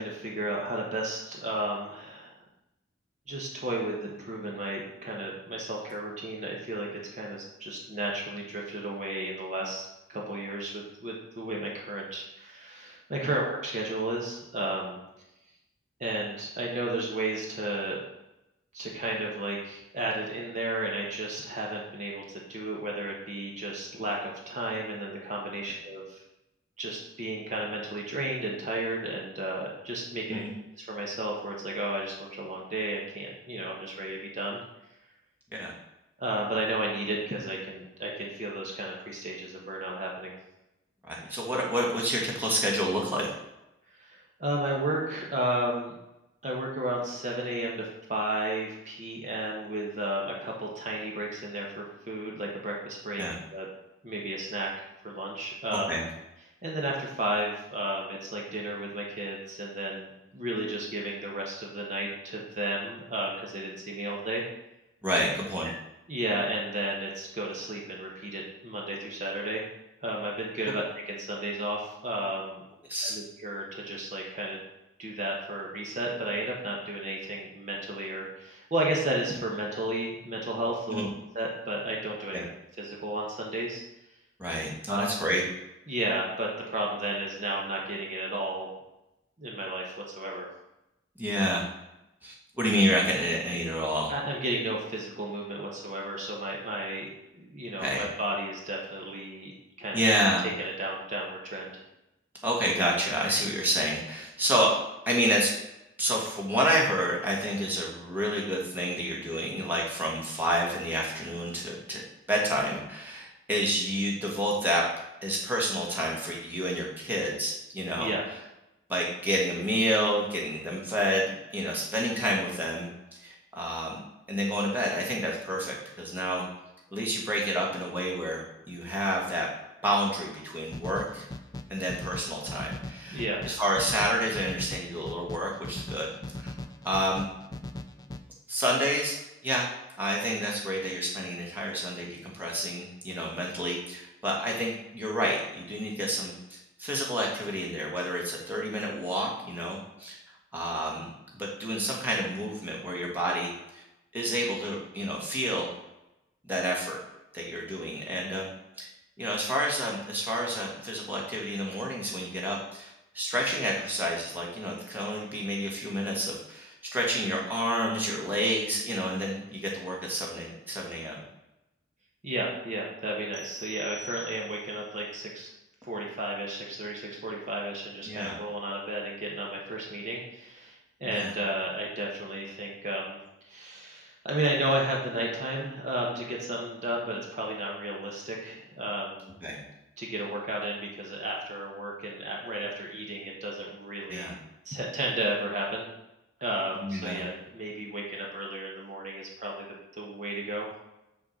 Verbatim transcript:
to figure out how to best um, just toy with improving my kind of my self care routine. I feel like it's kind of just naturally drifted away in the last couple years with with the way my current my current work schedule is. Um, and I know there's ways to to kind of like add it in there, and I just haven't been able to do it, whether it be just lack of time and then the combination of just being kind of mentally drained and tired and uh, just making Mhm. excuses for myself where it's like, oh, I just worked a long day. I can't, you know, I'm just ready to be done. Yeah. Uh, but I know I need it because I can I can feel those kind of pre stages of burnout happening. Right. So what what what's your typical schedule look like? Um, I work um, I work around seven a m to five p m with um, a couple tiny breaks in there for food, like a breakfast break, Yeah. uh, maybe a snack for lunch. Um, Okay. and then after five, um, it's like dinner with my kids, and then really just giving the rest of the night to them because they didn't see me all day. Right. Good point. Yeah, and then it's go to sleep and repeat it Monday through Saturday. Um, I've been good Well, about taking Sundays off. Um, I nice. make sure to just like kind of do that for a reset, but I end up not doing anything mentally or, well, I guess that is for mentally mental health, a little Mhm. reset, but I don't do Yeah. anything physical on Sundays. Right. Oh, that's great. Yeah, but the problem then is now I'm not getting it at all in my life whatsoever. Yeah. What do you mean you're not getting it any at all? I- I'm getting no physical movement whatsoever, so my my you know my Okay. body is definitely kind of Yeah. taking a down downward trend. Okay, gotcha. I see what you're saying. So, I mean, that's so from what I heard, I think is a really good thing that you're doing, like from five in the afternoon to, to bedtime, is you devote that as personal time for you and your kids, you know, Yeah, by getting a meal, getting them fed, you know, spending time with them, um, and then going to bed. I think that's perfect because now at least you break it up in a way where you have that boundary between work and then personal time. yeah, As far as Saturdays, I understand you do a little work, which is good. Um, Sundays, yeah, I think that's great that you're spending an entire Sunday decompressing, you know, mentally. But I think you're right. You do need to get some physical activity in there, whether it's a thirty minute walk, you know, um, but doing some kind of movement where your body is able to, you know, feel that effort that you're doing. And, um, you know, as far as um, as far as uh, physical activity in the mornings when you get up, stretching exercises like you know it can only be maybe a few minutes of stretching your arms, your legs, you know, and then you get to work at seven a seven a m. yeah, yeah. That'd be nice. So yeah, I currently am waking up like six forty-five ish, six thirty, six forty-five ish, and just kind of Yeah, rolling out of bed and getting on my first meeting. yeah, And uh, I definitely think. Um, I mean, I know I have the nighttime um, to get something done, but it's probably not realistic. Um, okay, to get a workout in because after work and at, right after eating, it doesn't really yeah, t- tend to ever happen. Um, so yeah, yeah, maybe waking up earlier in the morning is probably the, the way to go.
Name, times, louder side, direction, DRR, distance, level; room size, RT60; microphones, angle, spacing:
voice 1, 0.0-2.3 3.3-15.0 16.0-18.0 18.7-26.2 26.8-30.4 30.8-34.6 36.2-40.3 44.0-45.9 46.4-53.2 53.5-53.7 54.0-55.9 56.6-64.4 66.1-69.6 70.0-72.6 73.0-74.6 75.0-81.1 81.3-82.4 82.8-83.8 84.9-85.1 85.9-88.7 89.4-90.5 94.1-100.0 100.6-101.8 118.0-118.2 133.1-133.4 172.2-175.5 175.8-183.2 183.4-189.2 190.0-194.3 194.6-195.9 196.4-199.7 199.9-200.7, right 1 dB, 40° right, -1 dB, 1.2 m, -33 dB
voice 2, 41.0-43.3 53.2-53.3 55.9-56.1 65.0-65.7 72.9-73.1 80.9-81.0 82.3-82.5 84.4-85.4 91.2-91.7 92.2-94.1 97.8-98.1 99.9-100.5 102.4-104.7 105.1-105.5 106.0-112.0 112.3-114.8 115.2-118.1 118.9-124.0 124.3-126.5 126.9-129.5 129.8-131.2 131.7-136.1 136.4-136.5 136.8-137.3 138.5-139.2 139.4-139.7 140.0-150.2 150.5-153.8 154.1-155.7 156.4-157.0 157.3-158.5 158.8-158.9 159.2-171.2 178.1-178.4 181.0-181.3 189.4-189.6 194.1-194.4 196.8-197.2, equal, 10° right, -2 dB, 1.5 m, -29 dB
sound 1, 130.7-138.2, left 1 dB, 20° left, 0.4 m, -40 dB
sound 2, 173.3-174.9, right 3 dB, 60° right, 0.9 m, -45 dB
6.2 x 4.7 x 6.4 m, 0.89 s
head